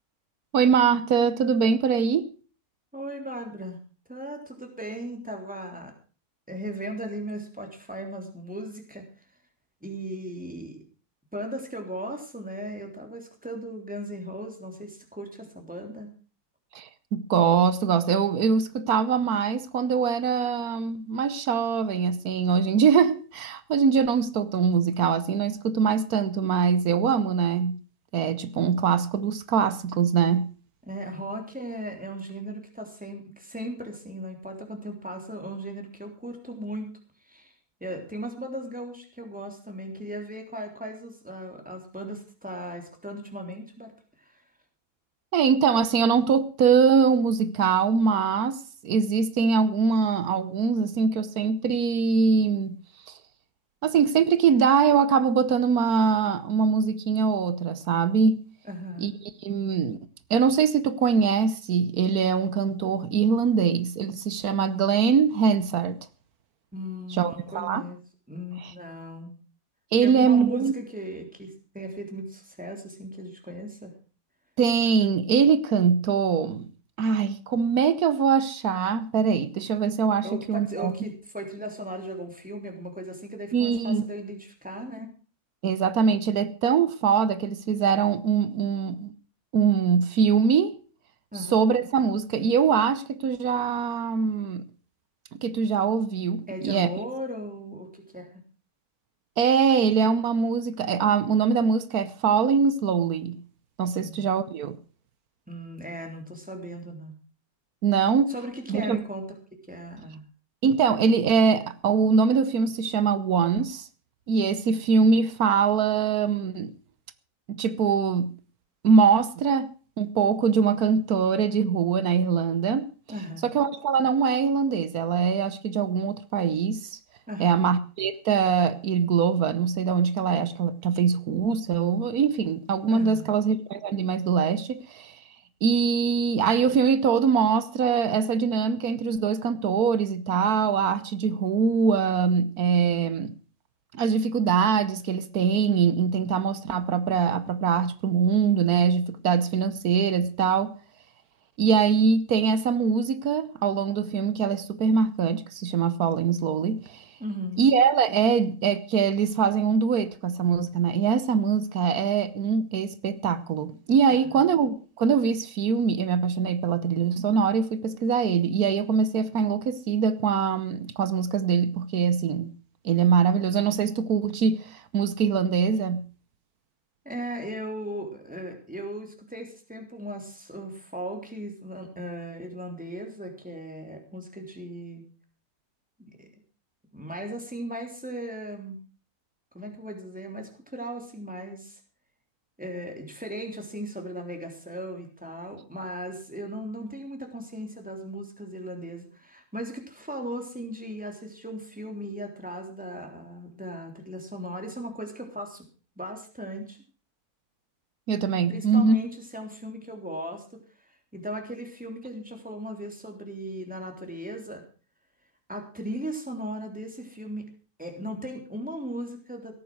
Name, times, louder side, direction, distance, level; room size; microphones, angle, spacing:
voice 1, 0.5-2.3 16.7-27.8 28.1-30.5 45.3-52.8 53.8-58.4 59.0-59.1 59.4-60.0 60.3-66.0 67.1-67.8 69.9-70.7 74.6-76.7 77.0-80.9 83.5-84.0 85.6-89.1 89.5-90.8 91.5-94.6 95.4-96.9 99.4-103.4 103.8-104.8 107.8-108.3 108.7-109.0 110.6-113.9 114.3-116.7 117.5-118.3 118.8-119.7 120.0-122.8 123.4-127.0 127.4-135.2 135.6-143.3 143.9-150.7 151.6-157.0 157.6-172.5 172.8-176.0 208.1-209.0, right 6 dB, 85° right, 1.5 m, -23 dB
voice 2, 2.9-3.8 4.1-5.9 6.5-9.1 9.8-10.8 11.3-16.1 30.9-36.9 37.3-37.5 37.8-43.9 44.2-44.4 58.7-59.2 66.7-68.0 68.3-69.4 70.0-73.9 80.2-85.1 91.3-91.6 96.5-98.4 104.0-104.3 105.5-107.1 108.3-109.4 109.7-110.2 123.1-123.5 127.3-127.7 132.9-133.3 157.2-157.7 164.1-164.5 177.1-185.0 186.1-186.3 186.9-188.8 189.5-191.8 192.6-205.7 206.0-206.8 208.5-210.4 211.1-214.6 215.5-217.4 217.8-219.5, equal, 5° right, 3.5 m, -37 dB
17.0 x 9.5 x 6.3 m
omnidirectional pair, 1.5 m